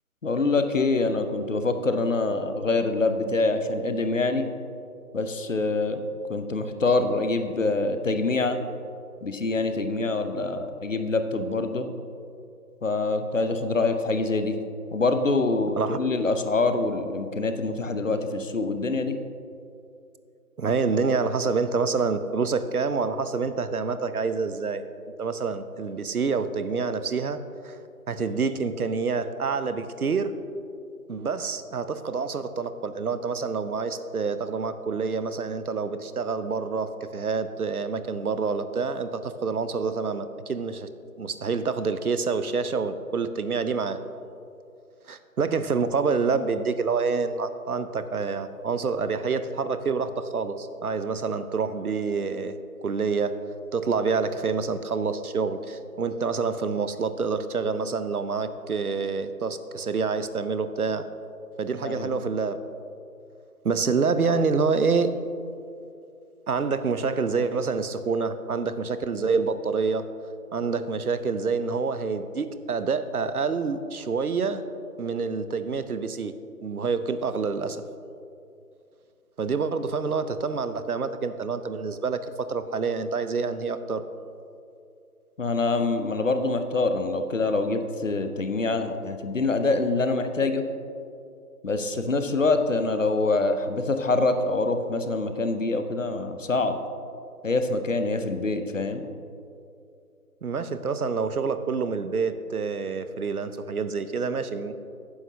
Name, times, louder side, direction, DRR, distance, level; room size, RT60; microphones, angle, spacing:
voice 1, 0.2-4.5 5.1-8.6 9.2-11.9 12.8-14.6 14.9-19.2 61.8-62.3 85.4-90.7 91.6-96.8 97.4-99.0, left 3 dB, 55° left, 8 dB, 0.7 m, -25 dB
voice 2, 20.6-24.8 25.2-27.4 27.6-27.8 28.1-30.4 31.1-40.9 41.2-44.0 45.1-52.6 52.8-53.3 53.7-61.0 61.6-62.6 63.6-65.1 66.5-70.0 70.5-74.6 75.0-76.3 76.6-77.8 79.4-84.0 100.4-104.7, right 5 dB, 65° right, 11 dB, 0.7 m, -27 dB
12.5 x 9.6 x 2.7 m, 2.6 s
figure-of-eight pair, 165°, 47 cm